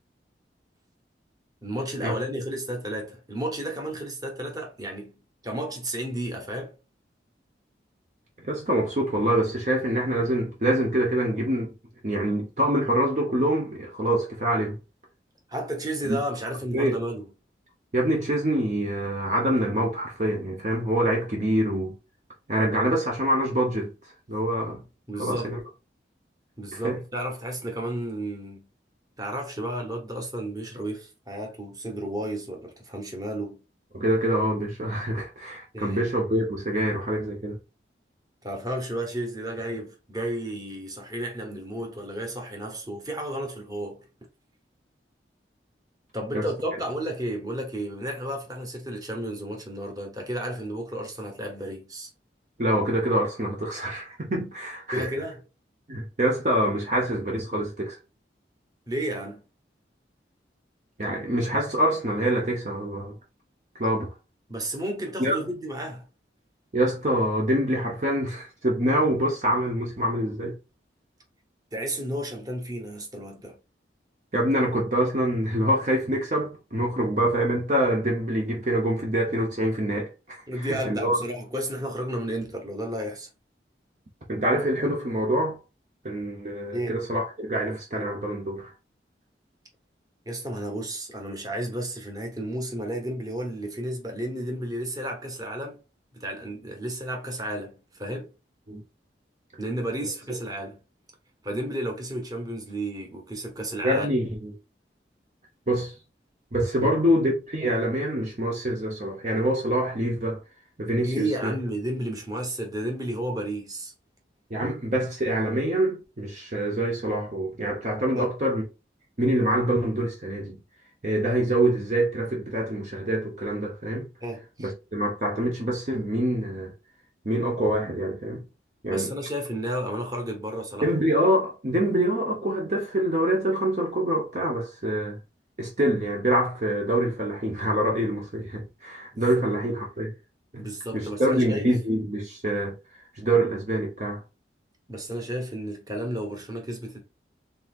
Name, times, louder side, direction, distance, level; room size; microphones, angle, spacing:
voice 1, 1.6-6.7 15.5-17.3 25.1-25.5 26.6-28.7 29.2-33.6 35.7-36.0 38.4-44.0 46.1-52.1 54.9-55.4 58.9-59.4 64.5-66.0 71.7-73.6 80.5-83.3 86.7-87.0 90.3-95.8 96.1-98.3 99.6-100.8 101.4-104.3 106.8-107.0 111.0-113.9 118.1-118.3 124.2-124.7 128.9-130.9 139.1-139.4 140.6-141.7 144.9-147.0, right 1 dB, 20° right, 1.1 m, -32 dB
voice 2, 8.4-11.7 12.0-14.8 16.1-16.2 16.7-17.0 17.9-21.9 22.5-24.8 25.2-25.6 26.7-27.0 33.9-37.6 39.7-39.8 46.3-46.5 52.6-55.1 55.9-58.0 61.0-63.1 63.7-64.1 65.2-65.3 66.7-70.5 74.3-81.2 84.3-85.6 86.0-88.7 98.7-98.8 103.8-104.5 105.7-105.9 106.5-110.4 110.8-111.5 114.5-118.6 119.2-120.6 121.0-124.1 124.6-126.7 127.2-128.4 128.8-129.1 130.8-135.2 135.6-140.1 140.5-140.6 140.9-142.7 143.1-144.2, right 1 dB, 40° right, 0.8 m, -25 dB
4.1 x 3.7 x 2.5 m
head